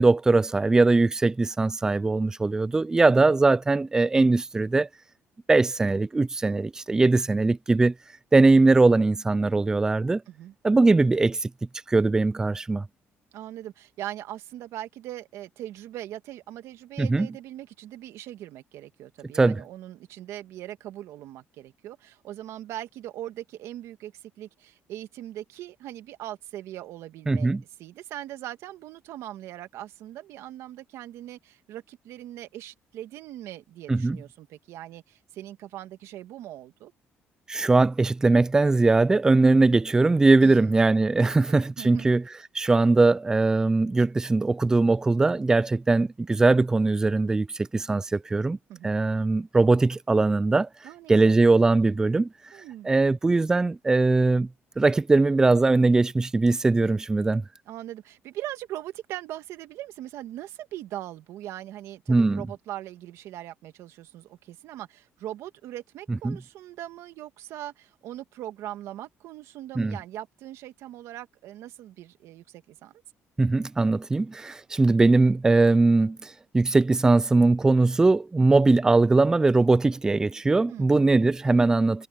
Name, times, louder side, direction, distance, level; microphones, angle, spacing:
voice 1, 0.0-4.9 5.5-7.9 8.3-10.2 10.6-11.5 11.9-12.9 17.0-17.3 19.4-19.6 27.3-27.6 33.9-34.2 37.5-42.2 42.5-48.6 48.8-50.7 51.1-52.3 52.8-54.5 54.8-57.4 62.1-62.4 66.2-66.4 69.8-70.0 73.4-82.1, right 3 dB, 15° right, 0.3 m, -21 dB
voice 2, 13.3-27.5 27.8-36.9 40.4-40.8 41.2-42.1 48.7-48.9 50.8-51.4 52.5-52.9 57.7-73.0 80.7-81.0, right 13 dB, 75° right, 1.9 m, -40 dB
cardioid pair, 125°, 5 cm